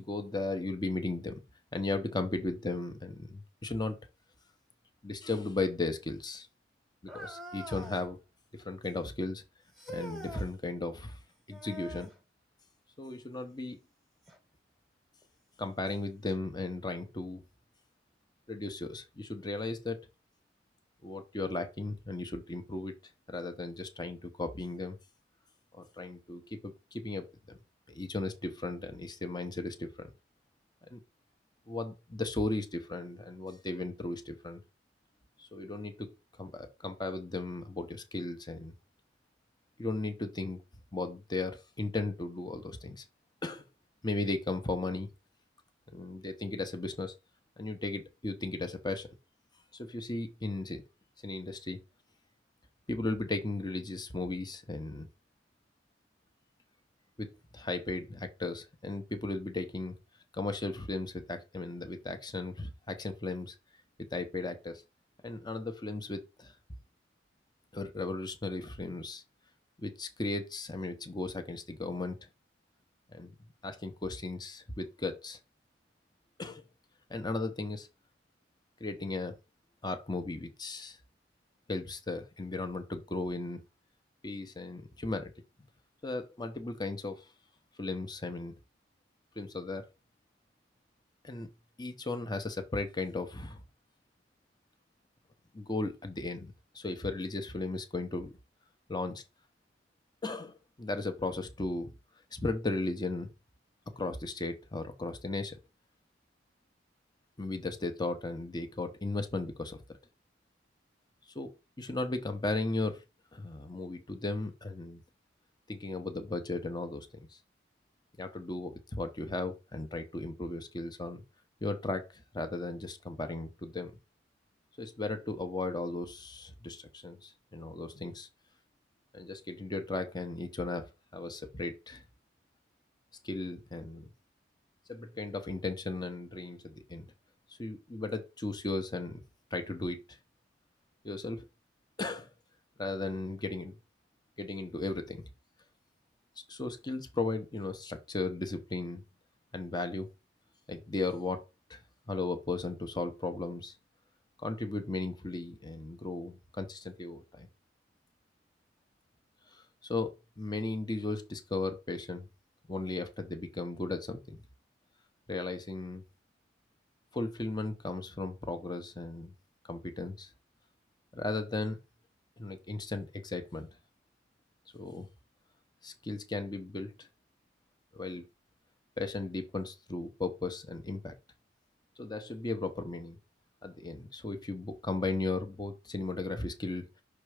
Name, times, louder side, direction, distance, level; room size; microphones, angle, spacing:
voice 1, 0.0-1.3 1.7-4.0 5.0-6.5 7.1-8.2 8.5-9.4 9.9-11.2 11.5-12.1 13.0-13.8 15.6-17.4 18.5-20.0 21.0-22.9 23.3-25.0 25.7-27.6 27.9-30.1 30.9-31.0 31.7-34.6 35.4-36.1 36.4-38.7 39.8-40.6 40.9-43.0 43.4-43.6 44.0-45.1 45.9-47.1 47.6-49.1 49.7-50.8 51.2-51.8 52.9-55.1 57.2-57.3 57.5-59.9 60.3-63.5 64.0-64.8 65.2-66.5 67.7-69.2 69.8-72.2 73.1-73.3 73.6-75.4 76.4-76.6 77.1-77.9 78.8-79.4 79.8-81.0 81.7-83.6 84.2-85.3 86.0-87.3 87.8-88.6 89.4-89.9 91.2-91.5 91.8-93.6 95.5-98.4 98.9-99.2 100.2-101.9 102.3-103.3 104.0-105.6 107.4-109.8 111.3-111.5 111.8-113.0 113.3-115.0 115.7-117.1 117.3-117.4 118.2-121.2 121.6-123.9 124.8-128.3 129.1-132.0 133.2-134.1 134.9-137.1 137.5-139.2 139.5-140.2 141.0-141.5 142.0-142.3 142.8-143.7 144.4-145.2 146.5-149.0 149.5-150.1 150.7-151.4 151.7-151.8 152.1-153.7 154.4-157.5 159.5-162.3 162.7-164.4 165.3-166.0 167.1-169.3 169.6-170.3 171.1-171.8 172.4-173.7 174.7-175.1 175.8-177.1 177.9-178.2 179.0-181.1 182.0-183.2 183.6-186.8, left 2 dB, 25° left, 0.8 m, -36 dB
dog crying, 7.1-8.1 9.8-10.5 11.5-12.2 14.3-14.4 15.2-15.3 16.3-16.4, equal, ahead, 1.3 m, -44 dB
6.0 x 3.3 x 4.9 m
head